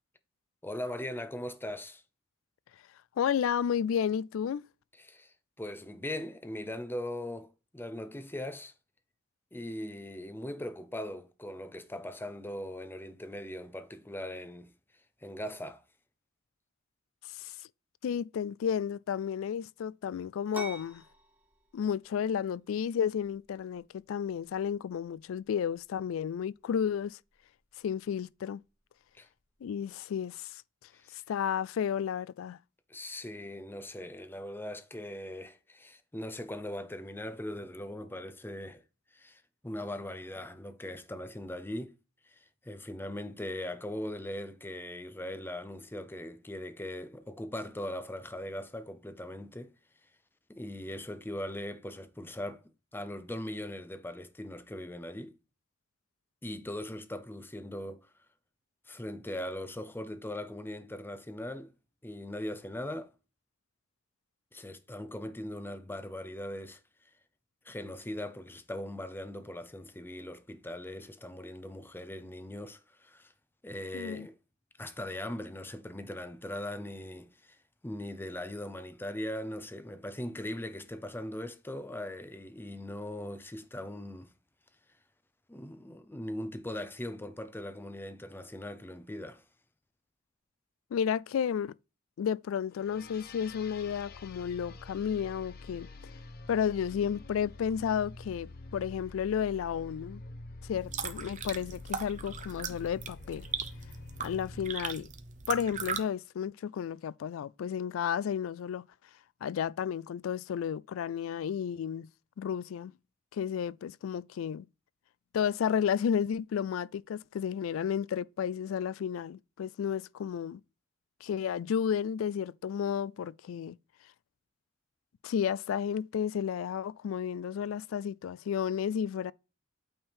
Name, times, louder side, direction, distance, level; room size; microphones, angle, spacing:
voice 1, 0.6-2.0 5.0-8.7 9.5-14.7 15.2-15.8 29.2-29.3 30.9-31.0 32.9-38.8 39.1-42.0 42.3-49.7 50.5-52.6 52.9-55.4 56.4-58.1 58.9-61.7 62.0-63.1 64.5-66.8 67.6-73.3 73.6-74.4 74.8-77.6 77.8-84.3 85.5-89.4, left 1 dB, 10° left, 0.7 m, -40 dB
voice 2, 3.2-4.6 17.3-17.5 18.0-21.0 21.7-27.2 27.8-28.6 29.6-30.6 31.1-32.6 73.9-74.3 90.9-91.8 92.2-95.9 96.5-100.2 100.6-103.5 104.2-105.1 105.5-108.9 109.4-112.1 112.4-112.9 113.3-114.7 115.3-120.6 121.2-123.8 125.2-129.3, left 8 dB, 80° left, 0.3 m, -32 dB
sound 1, 20.5-29.9, right 3 dB, 10° right, 1.2 m, -53 dB
sound 2, 92.7-104.7, left 2 dB, 50° left, 0.8 m, -47 dB
sound 3, 100.7-106.0, right 7 dB, 40° right, 0.8 m, -38 dB
8.7 x 4.4 x 3.5 m
head